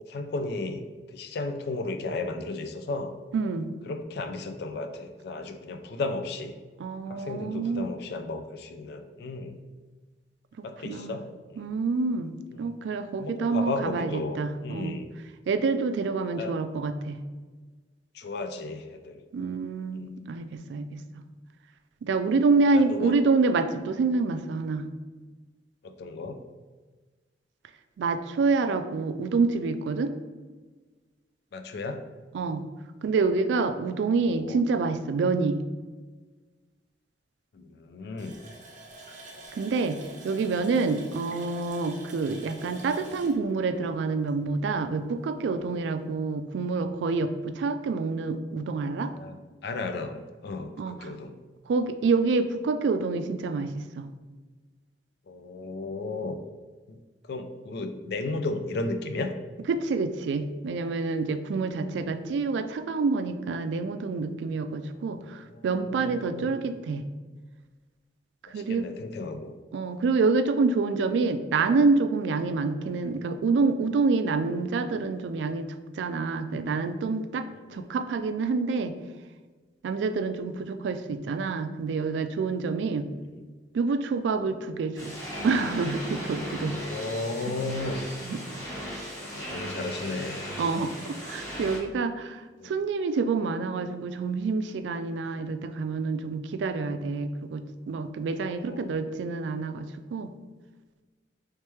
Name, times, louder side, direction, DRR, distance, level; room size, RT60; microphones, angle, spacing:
voice 1, 0.1-0.8 1.1-3.1 3.9-6.5 7.1-9.6 10.6-11.7 12.5-12.7 13.2-15.1 16.4-16.5 18.1-19.2 19.9-20.1 22.7-23.2 25.8-26.4 31.5-32.0 34.2-34.6 37.5-38.4 49.1-49.4 49.6-51.3 55.3-56.4 57.3-59.3 61.9-62.3 64.9-65.0 65.6-65.7 65.9-66.5 68.5-69.5 72.8-72.9 77.7-77.8 83.1-83.2 86.7-88.0 88.8-88.9 89.3-90.5 92.6-92.7 98.6-99.0, left 3 dB, 65° left, 7 dB, 0.4 m, -34 dB
voice 2, 3.3-3.7 6.8-7.9 10.8-11.2 11.6-15.0 15.5-17.2 19.3-21.0 22.0-24.9 28.0-30.1 32.3-32.6 33.0-35.6 39.5-40.0 40.2-49.1 50.8-51.1 51.7-54.1 59.7-67.0 68.5-68.9 69.7-79.0 79.8-83.1 83.7-85.1 85.4-86.8 87.5-87.6 88.2-88.4 90.6-100.3, right 4 dB, 85° right, 10 dB, 0.3 m, -27 dB
Water tap faucet, 38.2-44.7 45.0-45.1 45.6-45.7, right 2 dB, 45° right, 0.6 m, -47 dB
sound 1, 85.0-91.8, equal, 20° left, 1.0 m, -37 dB
3.3 x 3.2 x 3.1 m, 1.3 s
head